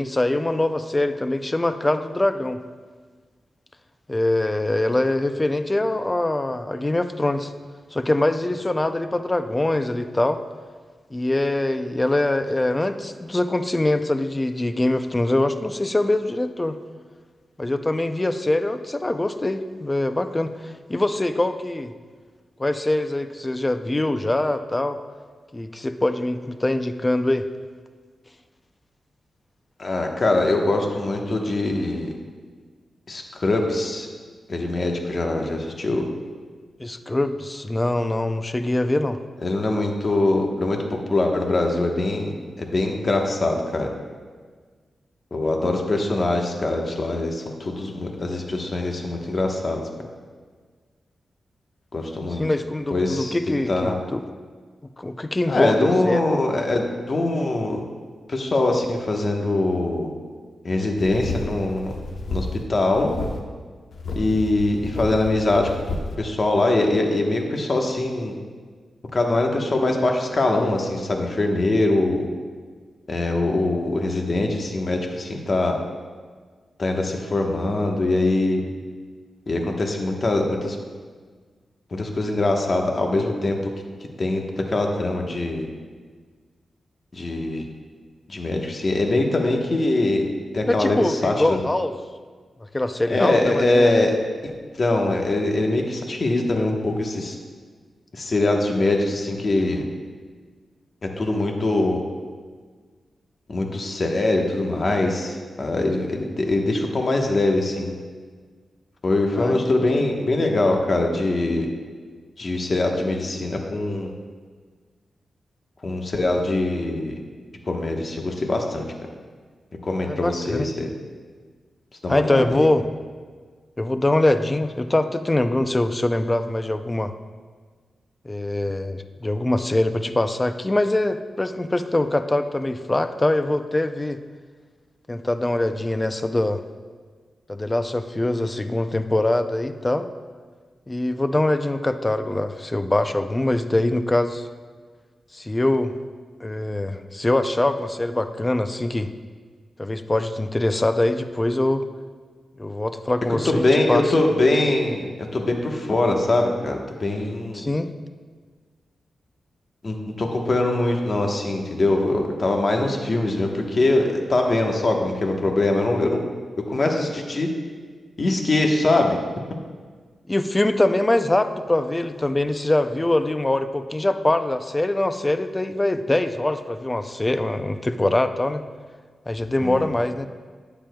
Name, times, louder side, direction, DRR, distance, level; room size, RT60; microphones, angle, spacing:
voice 1, 0.0-2.6 4.1-7.5 7.9-10.4 11.1-16.8 17.6-21.9 22.6-25.0 25.5-27.4 36.8-39.2 52.3-54.2 55.0-56.2 90.7-91.9 92.7-93.9 109.3-110.0 120.0-120.7 122.1-122.9 123.8-127.1 128.2-134.2 135.1-136.6 137.5-140.1 140.9-144.5 145.3-145.9 146.4-149.1 149.8-151.9 152.6-154.1 157.5-157.9 170.3-178.6 179.3-180.3, left 1 dB, 20° left, 9 dB, 0.5 m, -23 dB
voice 2, 29.8-32.1 33.1-34.1 34.5-36.0 39.4-43.9 45.3-49.8 51.9-52.4 52.9-53.3 53.7-54.0 55.5-57.8 58.3-60.1 60.6-61.9 62.3-63.1 64.1-65.7 66.2-68.4 69.1-72.3 73.1-75.8 76.8-78.6 79.5-80.8 81.9-83.6 84.2-84.4 84.7-85.7 87.1-87.6 88.3-90.2 90.5-91.6 93.1-94.2 94.4-97.4 98.1-99.8 101.0-102.0 103.5-107.9 109.0-111.7 112.4-114.1 115.8-117.1 117.7-118.9 119.8-120.9 122.0-122.7 153.4-155.1 155.3-157.6 159.8-166.2 166.7-167.5 168.2-169.2 179.6-179.8, left 2 dB, 45° left, 2 dB, 1.2 m, -22 dB
sound 1, 61.0-62.7 62.9-63.4 63.9-66.2, left 3 dB, 75° left, 0.9 m, -31 dB
12.5 x 8.8 x 2.3 m, 1.5 s
wide cardioid pair, 95°, 0 cm